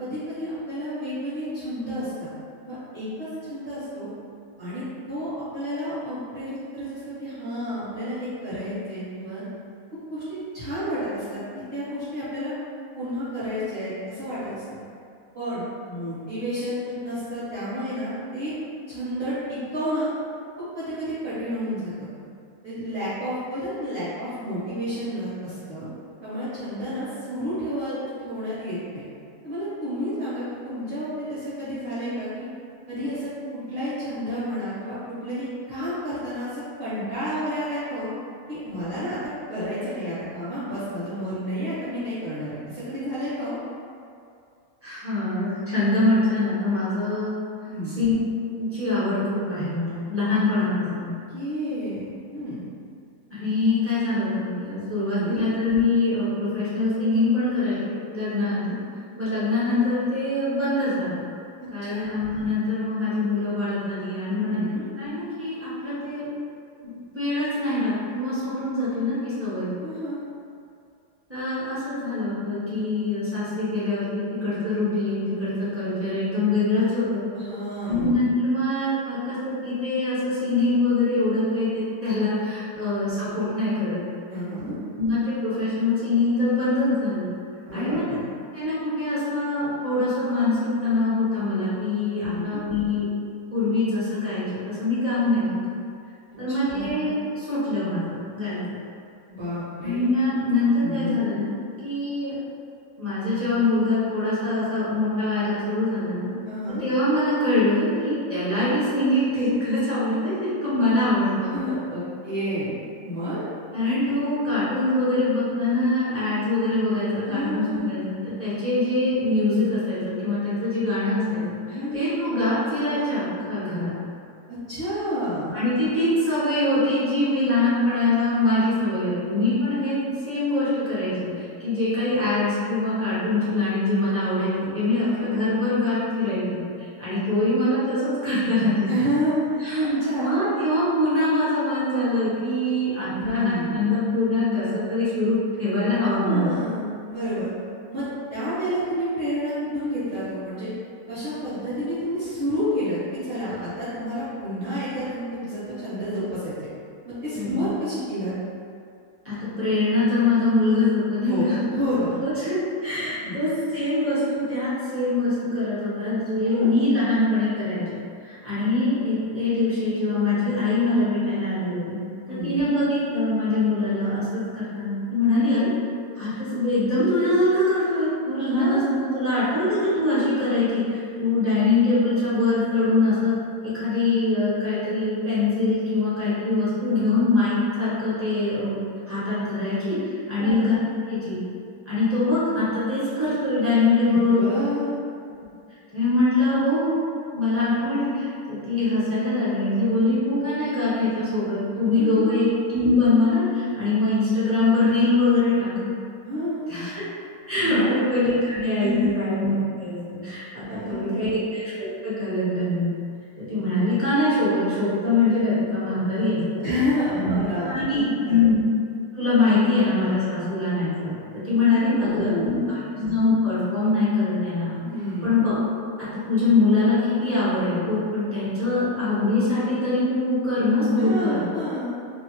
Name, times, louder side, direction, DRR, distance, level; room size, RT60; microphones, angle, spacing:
voice 1, 0.0-2.3 2.6-4.1 4.6-9.4 10.1-12.5 12.9-14.8 15.3-18.5 18.9-20.1 20.6-22.1 22.6-25.9 26.2-27.9 28.2-29.0 29.4-32.5 32.9-38.1 38.5-39.2 39.5-43.6 47.7-48.0 51.3-52.6 55.1-55.4 61.8-62.0 64.4-64.9 69.8-70.2 77.3-78.2 84.3-84.8 87.7-88.2 92.2-92.6 96.3-96.4 96.7-96.9 99.3-100.1 100.8-101.2 106.4-106.8 111.5-113.4 117.3-117.9 121.7-122.1 124.5-125.5 130.0-130.2 135.0-135.3 138.9-139.6 140.0-140.4 143.1-143.8 146.1-147.5 147.9-150.7 151.1-156.5 157.1-158.3 161.2-162.2 163.2-163.4 166.4-166.7 172.3-172.7 178.5-178.9 190.4-190.7 194.1-194.9 202.0-202.3 206.2-206.7 207.6-208.0 208.8-209.1 210.6-211.2 216.6-217.8 218.3-218.4 219.4-219.6 221.8-222.6 224.8-225.3 231.0-231.9, equal, 50° right, -13 dB, 0.8 m, -30 dB
voice 2, 44.8-47.3 48.0-48.1 48.6-51.1 53.3-58.8 59.2-61.2 61.7-64.6 65.0-66.3 66.8-69.7 71.3-77.2 77.9-84.0 85.0-87.3 87.7-88.0 88.5-93.1 93.5-95.4 96.4-98.6 99.8-101.5 101.8-102.3 103.0-106.3 106.8-111.5 113.7-121.4 121.9-123.9 125.5-130.0 130.2-131.3 131.6-136.6 137.0-138.9 139.6-146.5 157.3-157.6 159.2-161.6 162.2-162.6 162.8-167.8 168.2-172.0 172.3-175.7 176.1-183.3 183.6-188.8 189.1-190.8 191.1-191.4 191.9-194.4 195.9-196.9 197.3-205.9 206.7-207.0 207.5-209.5 209.8-212.9 213.4-216.6 217.0-217.3 217.7-218.6 219.1-224.8 225.2-225.6 226.0-231.4, left 2 dB, 15° right, -12 dB, 0.4 m, -23 dB
2.7 x 2.3 x 2.9 m, 2.4 s
omnidirectional pair, 1.7 m